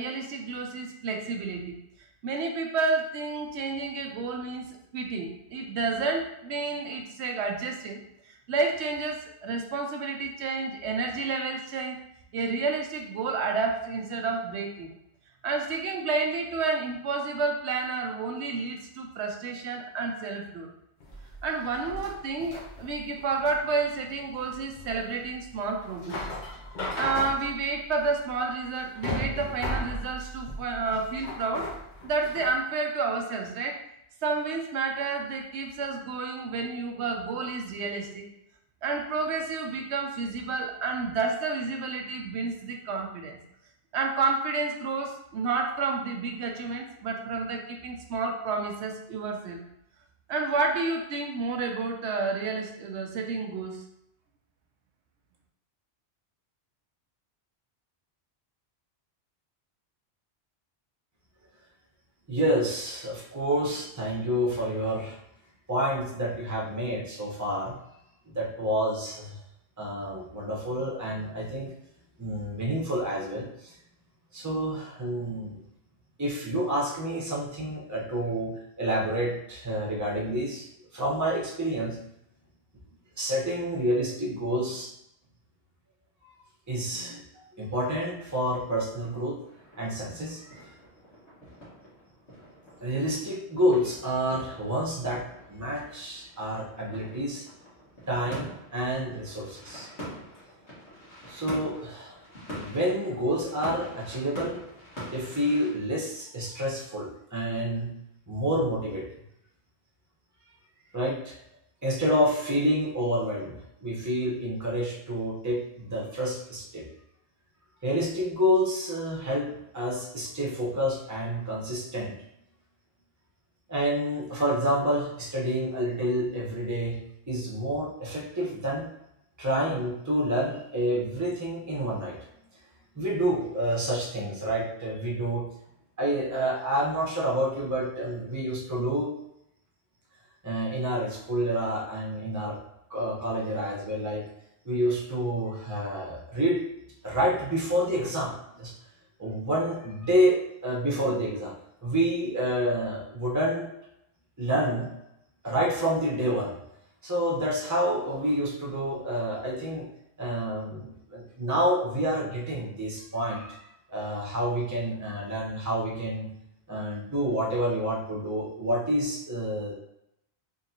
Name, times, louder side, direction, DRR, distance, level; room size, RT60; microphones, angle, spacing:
voice 1, 0.0-1.8 2.2-8.0 8.3-12.0 12.3-14.9 15.4-20.7 21.4-26.2 27.0-31.7 32.0-33.8 34.2-38.3 38.8-43.4 43.9-49.6 50.3-53.8, right 4 dB, 85° right, 3 dB, 0.9 m, -30 dB
sound 1, 21.0-32.6, left 1 dB, 50° left, 0.9 m, -37 dB
voice 2, 62.3-65.2 65.7-67.7 68.3-69.4 69.8-71.7 72.2-73.7 74.3-75.6 76.2-80.7 80.9-82.0 83.2-84.9 86.2-86.3 86.7-89.4 89.8-90.7 92.8-95.2 95.5-97.5 98.1-99.9 101.3-102.2 102.5-104.6 105.1-107.9 108.3-109.1 110.9-111.4 111.8-113.6 113.8-116.9 117.8-122.1 123.7-127.0 127.3-128.9 129.4-132.2 132.9-135.4 136.0-139.1 140.4-142.6 142.9-144.3 144.6-146.6 147.0-148.3 148.6-148.7 149.2-151.5 151.8-153.6 154.4-154.9 155.4-156.5 157.0-159.9 160.2-163.6 163.9-166.3 166.7-169.7, equal, 15° right, -3 dB, 0.8 m, -28 dB
sound 2, 89.5-105.7, equal, 75° left, 2.0 m, -44 dB
3.7 x 3.6 x 2.8 m, 0.80 s
omnidirectional pair, 1.1 m